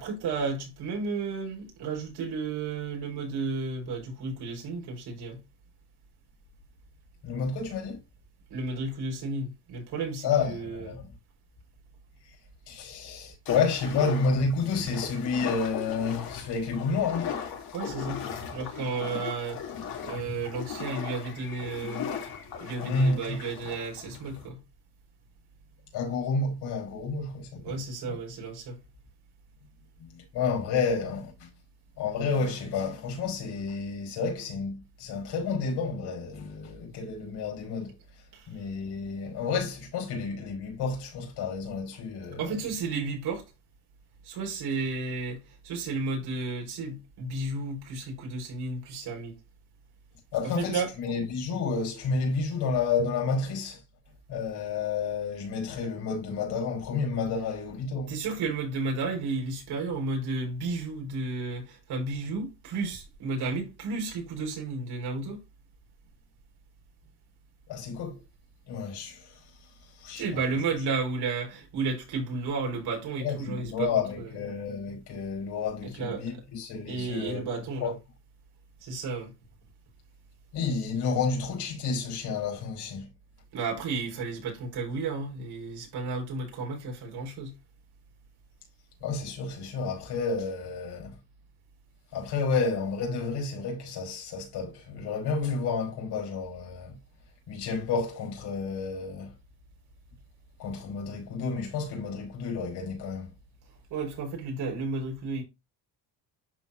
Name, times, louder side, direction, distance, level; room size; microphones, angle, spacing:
voice 1, 0.0-5.4 8.5-11.0 17.7-18.2 18.5-22.1 22.6-24.6 27.6-28.8 38.3-38.5 42.4-43.5 44.2-49.4 50.4-50.9 58.1-65.4 70.1-74.3 75.8-76.3 76.9-77.9 78.8-79.3 83.5-87.5 103.9-105.4, right 3 dB, 75° right, 5.4 m, -33 dB
voice 2, 7.2-8.0 10.2-11.0 12.7-17.3 22.8-23.4 25.9-27.8 28.1-28.2 30.0-31.5 32.0-38.0 38.5-42.5 50.3-53.8 54.3-58.1 67.7-68.2 68.7-69.4 69.8-70.2 73.2-77.9 80.5-83.1 89.0-91.2 92.1-97.0 97.5-99.3 100.6-103.3, left 4 dB, 80° left, 4.8 m, -30 dB
sound 1, 13.5-24.5, left 7 dB, 60° left, 3.3 m, -37 dB
11.5 x 4.9 x 2.8 m
cardioid pair, 140°, 40 cm